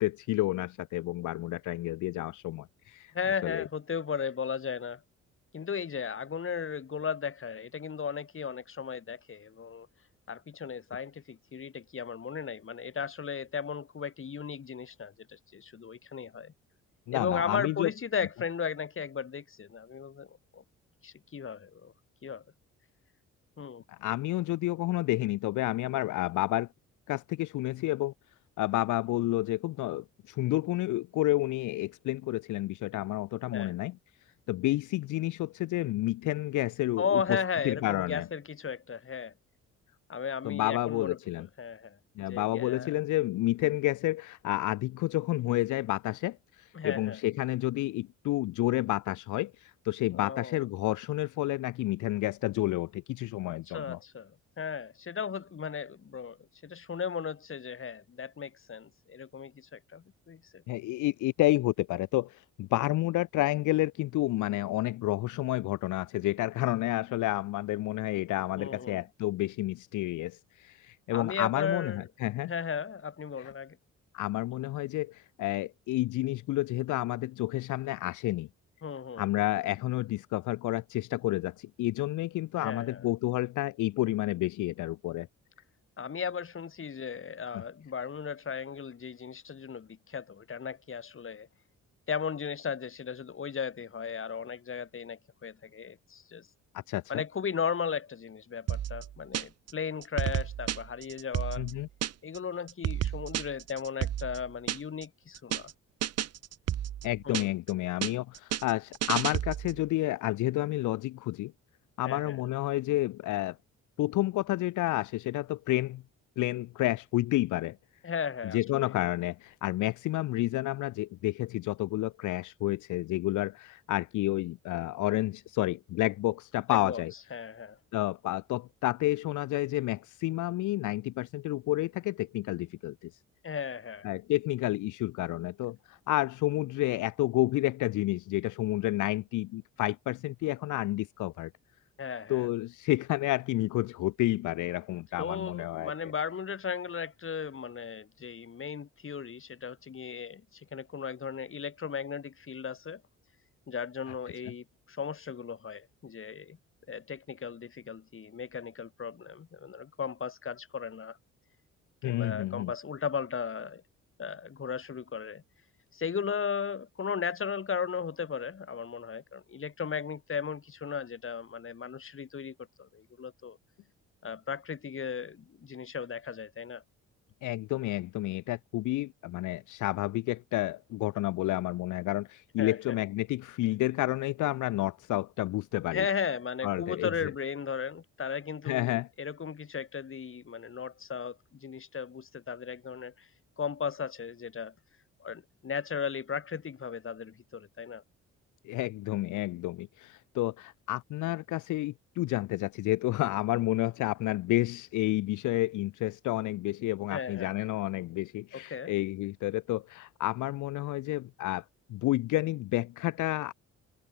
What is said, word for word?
ছিল উনার সাথে এবং বারমুডা ট্রায়াঙ্গেল দিয়ে যাওয়ার সময়। হ্যাঁ, হ্যাঁ, আসলেই। হতেও পারে বলা যায় না। কিন্তু এই যে আগুনের গোলা দেখা এটা কিন্তু অনেকেই অনেক সময় দেখে এবং তার পিছনে সায়েন্টিফিক থিওরি টা কি আমার মনে নাই। মানে এটা আসলে তেমন খুব একটা ইউনিক জিনিস না যেটা যে শুধু ঐখানেই হয়। না, এবং না আমার আমি য পরিচিত এক ফ্রেন্ড ও নাকি একবার দেখছে। আমি বললাম সে কিভাবে, কিভাবে? হুম। আমিও যদিও কখনো দেখিনি। তবে আমি আমার আ বাবার কাছ থেকে শুনেছি এবং আ বাবা বলল যে খুব ন সুন্দর কোনে করে উনি এক্সপ্লেইন করেছিলেন বিষয়টা আমার অতটা হ্যাঁ। মনে নাই। তো বেসিক জিনিস হচ্ছে যে মিথেন গ্যাসের উ ও হ্যাঁ, হ্যাঁ, উপস্থিতির এরকম কারণে। গ্যাসের কিছু একটা হ্যাঁ। আমি তো আমি বাবা এখন মনে পড়ল। বলেছিলেন। হ্যাঁ, হ্যাঁ, আ যে বাবা গ্যা বলেছিলেন যে মিথেন গ্যাসের আ আধিক্য যখন হয়ে যায় বাতাসে হ্যাঁ, এবং হ্যাঁ। সেখানে যদি একটু জোরে বাতাস হয়, তো সেই বাতাসের ও। ঘর্ষণের ফলে নাকি মিথেন গ্যাসটা জ্বলে ওঠে কিছু সময়ের আচ্ছা, জন্য। আচ্ছা। হ্যাঁ, সেটাও হত মানে ব্রো সেটা শুনে মনে হচ্ছে যে হ্যাঁ, that makes sense এরকমই কিছু একটা হইছে। হ্যাঁ, এ এ এটাই হতে পারে। তো বারমুডা ট্রায়াঙ্গেল এর কিন্তু মানে অনেক রহস্যময় ঘটনা আছে যেটার কারণে আসলে আমাদের মনে হয় এটা আমাদের হুম, কাছে হুম। এত বেশি মিস্টেরিয়াস এবং আমি আমার আবার মনে হয় হ্যাঁ, হ্যাঁ। হ্যাঁ, হ্যাঁ, আপনি বলেন আগে। আমার মনে হয় যে অ্যা এই জিনিসগুলো যেহেতু আমাদের চোখের সামনে আসেনি, হুম, হুম। আমরা এখনো ডিসকভার করার চেষ্টা করে যাচ্ছি। এজন্যই কিন্তু আমাদের হ্যাঁ। কৌতূহলটা এই পরিমাণে বেশি এটার উপরে। আমি আবার শুনছি যে আ হুম। বারমুডা ট্রায়াঙ্গল যেই জিনিসটার জন্য বিখ্যাত ওইটা নাকি আসলে তেমন জিনিস না যে সেটা শুধু ওই জায়গাতেই হয়। আরো অনেক জায়গাতেই নাকি হয়ে থাকে। ইটস জাস্ট আচ্ছা, আচ্ছা। মানে খুবই নরমাল একটা জিনিস ব্যাপারটা। মানে প্লেন ক্রাশ তারপর হারিয়ে যাওয়া। হু, হু। এগুলো নাকি সমুদ্রে তেমন একটা মানে ইউনিক কিছু না। একদমই, হুম। একদমই। আমিও আস আমার কাছে যদি আ যেহেতু আমি লজিক খুঁজি, হ্যাঁ, আমারও হ্যাঁ। মনে হয় যে অ্যা প্রথম কথা যেটা আসে সেটা তো প্রেন প্লেন ক্রাশ হইতেই পারে। হ্যাঁ, হ্যাঁ, যেকোনো আসলেই। কারণে। আর মেক্সিমাম রিজন আমরা যে দেখেছি যতগুলো ক্রাশ হয়েছে যেগুলার আরকি ওই আ অরেঞ্জ সরি ব্লাক বক্সটা ব্লাক পাওয়া যায়। বক্স হ্যাঁ, হ্যাঁ। আ পা ত তাতে শোনা যায় যে মেক্সিমামই নাইনটি পারসেন্ট এর উপরেই থাকে টেকনিক্যাল ডিফিকাল্টিজ। হ্যাঁ, হ্যাঁ। হ্যাঁ, টেকনিক্যাল ইস্যুর কারণে। তো আর সমুদ্রে এত গভীর একটা জিনিস যেটা সমুদ্রের নাইনটি ফাইভ পারসেন্ট ই এখনো আনডিসকভারড। হ্যাঁ, তো হ্যাঁ। সেখানে আরকি নিখোঁজ হতেই পারে এরকমটা তো আমার মনে হয় মানে যে বারমুডা ট্রায়াঙ্গল এর একটা মানে যেই মেইন থিওরি সেটা হচ্ছে গিয়ে সেখানে কোন এক ধরনের ইলেক্ট্রোম্যাগনেটিক ফিল্ড আছে। যার জন্য আচ্ছা, আচ্ছা। এই সমস্যাগুলো হয়। যে অ্যা টেকনিক্যাল ডিফিকাল্টি, মেকানিক্যাল প্রবলেম যেমন ধরেন কম্পাস কাজ করে না। হুম, কিংবা হুম, হুম। কম্পাস উল্টা-পাল্টা আ ঘোরা শুরু করে। সেগুলো কোন ন্যাচারাল কারণেও হতে পারে আমার মনে হয়। কারণ ইলেক্ট্রোম্যাগনেট তো এমন কিছু না যেটা মানে মানুষেরই তৈরি করতে হবে। এগুলো তো আ প্রাকৃতিক এ জিনিসেও দেখা যায়, তাই না? একদমই, একদমই। এটা খুবই আ মানে স্বাভাবিক একটা ঘটনা বলে আমার মনে হয়। কারণ হ্যাঁ, হ্যাঁ। ইলেক্ট্রোম্যাগনেটিক ফিল্ড এর কারণেই তো আমরা নর্থ সাউথ টা বুঝতে পারি। হ্যাঁ, হ্যাঁ, মানে ওয়ার্লড এর কবুতরের এক্সাক্ট ব্রেইন ধরেন, তারা কিন্তু হ্যাঁ, হ্যাঁ। এরকম কিছু একটা দিয়েই মানে নর্থ সাউথ জিনিসটা বুঝতে তাদের এক ধরনের কম্পাস আছে যেটা অ ন্যাচারালি প্রাকৃতিকভাবে তাদের ভিতরে, তাই না? একদমই, একদমই। তো আপনার কাছে একটু জানতে চাচ্ছি যেহেতু আমার মনে হচ্ছে আপনার বেশ এই বিষয়ে ইন্টারেস্ট টা অনেক বেশি এবং হ্যাঁ, আপনি হ্যাঁ। জানেনও অনেক বেশি ওকে। এই ভিতরে। তো আমার মনে হয় যে আ বৈজ্ঞানিক ব্যাখ্যাটা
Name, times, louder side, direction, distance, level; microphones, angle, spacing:
voice 1, 0.0-3.1 3.4-3.7 17.1-17.9 23.9-26.7 27.1-28.1 28.6-33.9 34.5-37.4 37.6-38.3 40.4-41.5 42.2-54.0 60.7-72.5 74.1-78.5 79.2-85.3 87.5-87.6 96.7-97.0 101.6-101.9 107.0-111.5 112.0-113.6 114.0-116.0 116.4-117.8 118.4-127.1 127.9-133.1 134.0-141.5 142.3-145.9 162.0-162.7 177.4-186.1 186.6-187.3 188.7-189.1 198.6-211.6 211.9-213.5, left 17 dB, 85° left, 0.9 m, -30 dB
voice 2, 3.1-5.0 5.5-9.9 10.3-16.5 17.1-20.6 21.0-21.9 22.2-22.4 23.6-23.8 33.5-33.7 37.0-39.3 40.1-43.0 46.7-47.2 50.1-50.6 53.4-60.6 68.6-69.1 71.1-72.1 72.5-73.8 78.8-79.3 82.6-83.1 86.0-91.5 92.1-96.5 97.1-101.7 102.2-105.7 107.2-107.5 112.0-112.4 118.0-118.9 126.7-127.0 127.3-127.8 133.4-134.1 142.0-142.5 145.2-153.0 153.7-156.6 156.9-161.2 162.0-163.8 164.2-165.4 165.9-173.6 174.2-176.8 182.6-183.0 185.9-193.3 193.6-194.7 195.2-198.0 207.1-207.6 208.5-208.9, left 7 dB, 45° left, 3.5 m, -36 dB
sound 1, 98.7-99.7 100.0-102.4 102.7-105.0 105.3-105.7 106.0-107.7 108.0-109.8, right 10 dB, 55° right, 1.1 m, -32 dB
cardioid pair, 90°, 30 cm